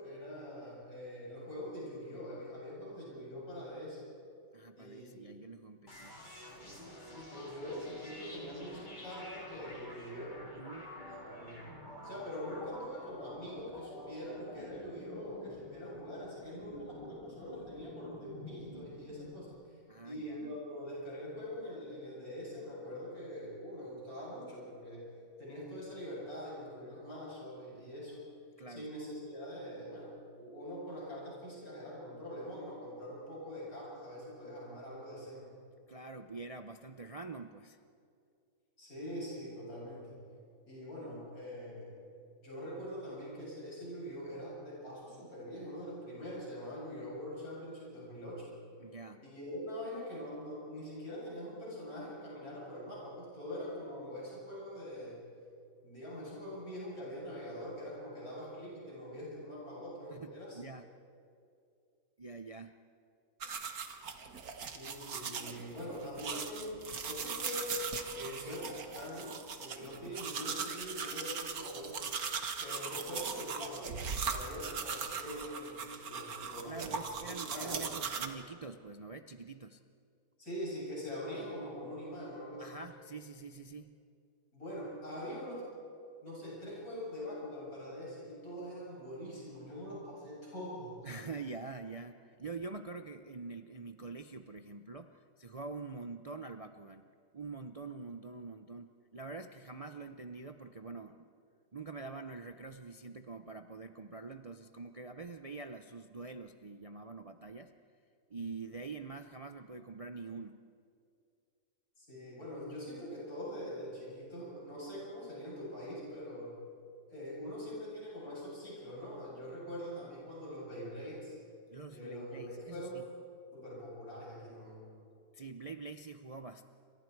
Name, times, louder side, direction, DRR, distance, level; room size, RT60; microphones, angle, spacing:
voice 1, 0.0-4.1 4.8-5.3 5.8-5.9 7.0-10.4 11.0-25.1 25.4-28.3 28.7-35.5 38.8-40.2 40.7-42.0 42.4-48.5 49.2-55.3 55.8-60.6 64.6-67.8 68.1-72.0 72.6-78.0 80.4-82.7 84.5-85.7 86.2-91.1 112.0-116.6 117.1-121.3 121.9-123.0 123.5-124.9, equal, 75° left, -6 dB, 8.5 m, -43 dB
voice 2, 4.5-6.2 6.6-7.1 10.5-11.0 19.9-20.6 28.6-28.9 35.9-37.8 48.8-49.2 60.1-60.9 62.2-62.8 76.6-79.8 82.6-83.9 91.0-101.3 101.7-107.7 108.3-110.6 121.7-123.0 125.3-126.7, right 4 dB, 35° right, 7 dB, 0.6 m, -45 dB
sound 1, 5.9-19.5, left 1 dB, 30° left, 4.6 m, -49 dB
sound 2, 63.4-78.3, right 6 dB, 75° right, 1.8 m, -40 dB
29.0 x 26.5 x 4.7 m, 2.4 s
omnidirectional pair, 1.6 m